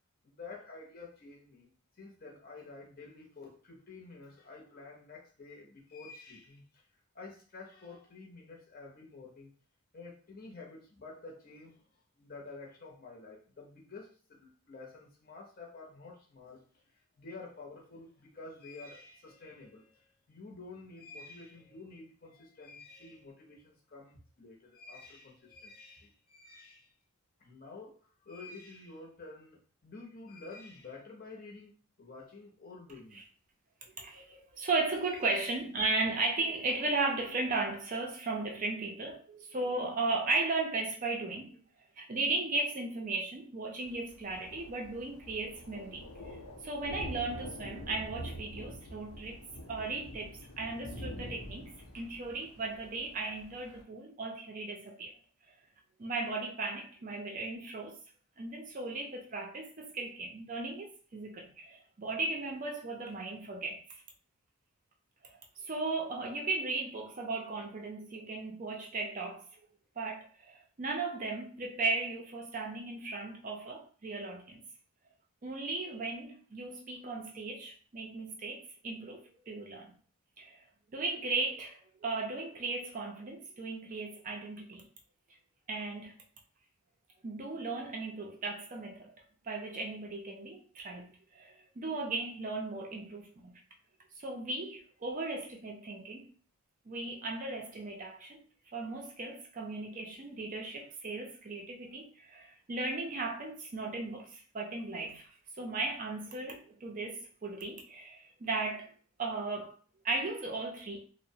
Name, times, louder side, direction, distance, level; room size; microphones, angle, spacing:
voice 1, 0.2-6.9 7.1-9.5 9.9-11.9 12.2-26.9 27.4-31.7 32.0-33.2 35.2-35.3, left 3 dB, 40° left, 0.7 m, -50 dB
voice 2, 34.0-41.5 42.0-46.0 46.6-49.4 49.7-55.1 56.0-57.9 58.4-63.8 65.2-65.3 65.6-69.4 70.0-74.6 75.4-79.9 80.4-80.6 80.9-84.9 85.7-86.1 87.2-89.1 89.4-93.6 94.2-96.3 96.9-98.4 98.7-105.3 105.6-108.9 109.2-109.7 110.0-111.0, right 3 dB, 35° right, 0.4 m, -36 dB
Thunder, 43.8-53.8, equal, 80° left, 0.6 m, -46 dB
2.8 x 2.0 x 2.7 m
head